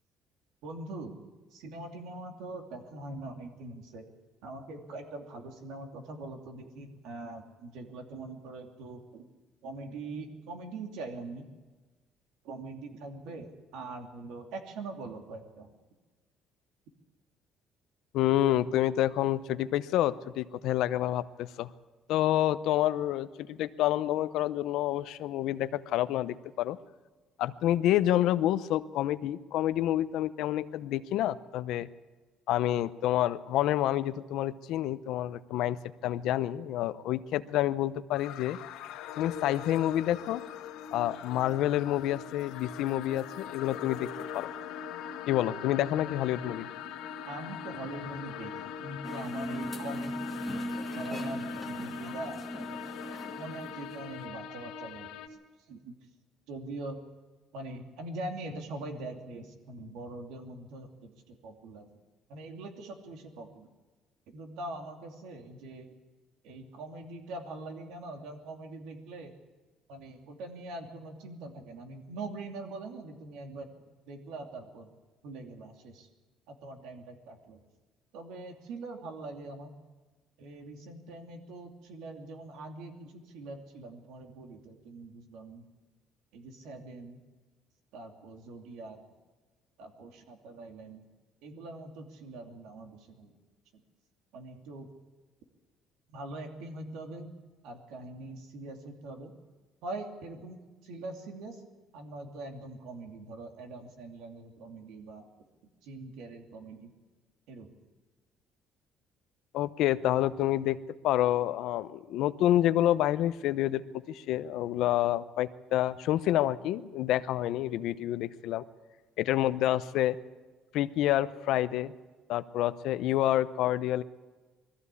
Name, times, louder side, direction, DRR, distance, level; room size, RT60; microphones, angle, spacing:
voice 1, 0.6-1.1 1.5-4.0 4.4-9.3 9.6-11.5 12.4-15.7 47.3-50.3 50.9-52.8 53.4-55.2 55.7-56.0 56.5-57.0 57.5-61.9 62.3-63.7 64.3-65.9 66.4-69.3 69.9-74.9 75.2-76.1 76.5-77.6 78.1-79.7 80.4-85.7 86.3-87.2 87.9-89.0 89.8-91.0 91.4-93.3 94.3-94.9 96.1-97.3 97.6-99.3 99.8-101.6 101.9-105.3 105.8-106.9 107.5-107.7, right 2 dB, 80° right, 4 dB, 2.8 m, -43 dB
voice 2, 18.1-21.7 22.1-26.8 27.4-31.9 32.5-38.6 39.2-40.4 40.9-44.1 44.3-44.5 45.3-46.7 109.5-118.6 119.2-120.1 120.7-121.9 122.3-124.0, left 13 dB, 70° left, 14 dB, 0.7 m, -28 dB
sound 1, 38.1-55.3, left 8 dB, 85° left, 1.5 m, -42 dB
sound 2, 49.0-54.2, equal, 5° right, 2.3 m, -38 dB
21.0 x 14.5 x 8.4 m, 1.3 s
cardioid pair, 150°, 0 cm